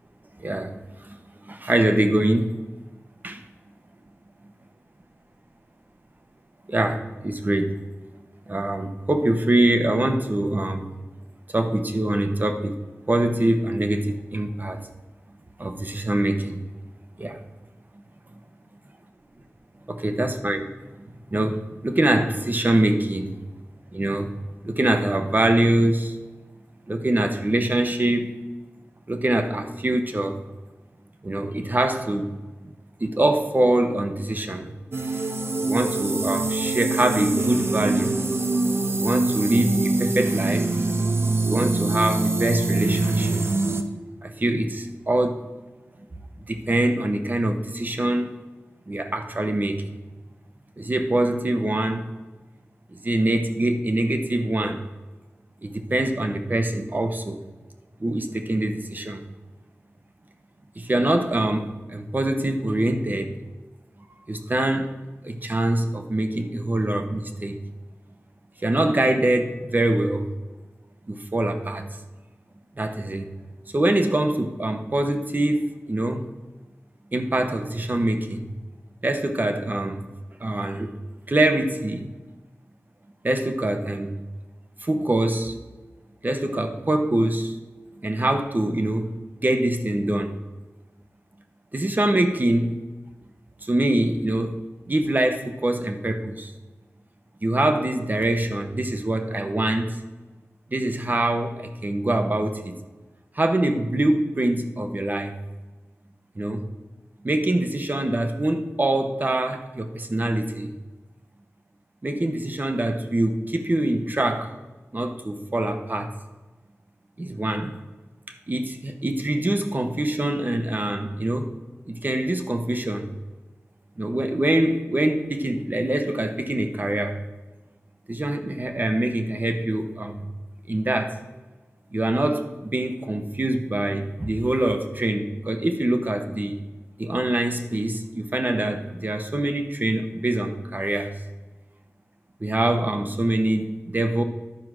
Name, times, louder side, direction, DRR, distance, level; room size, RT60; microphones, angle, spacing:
voice 1, 0.4-0.7 1.1-1.2 1.5-2.5 3.2-3.4 6.7-7.7 8.5-10.9 11.5-12.8 13.1-14.8 15.6-16.6 17.2-17.4 19.9-20.7 21.3-23.4 23.9-24.3 24.6-26.2 26.9-28.3 29.1-30.4 31.2-32.3 32.6-32.7 33.0-34.8 35.6-38.1 39.0-40.6 41.4-43.5 44.2-45.5 46.5-48.3 48.9-49.8 50.8-52.1 53.0-54.8 55.6-57.4 58.0-59.2 60.8-63.3 64.3-65.0 65.2-67.6 68.6-70.3 71.1-71.9 72.8-73.3 73.7-76.3 77.1-78.5 79.0-80.0 80.4-81.0 81.3-82.1 83.2-84.2 84.8-85.6 86.2-87.6 88.0-90.3 91.7-92.8 93.6-94.6 94.9-96.5 97.4-100.0 100.7-102.8 103.4-105.3 106.4-106.7 107.2-110.7 112.0-114.5 114.9-116.1 117.2-117.8 118.3-121.5 121.9-123.1 124.0-127.2 128.1-130.2 130.7-131.2 131.9-136.6 137.0-141.1 142.4-144.2, right 1 dB, 40° right, 7 dB, 1.0 m, -24 dB
sound 1, 34.9-43.8, right 2 dB, 55° right, 0.8 m, -24 dB
11.0 x 4.7 x 6.1 m, 1.2 s
wide cardioid pair, 75°, 5 cm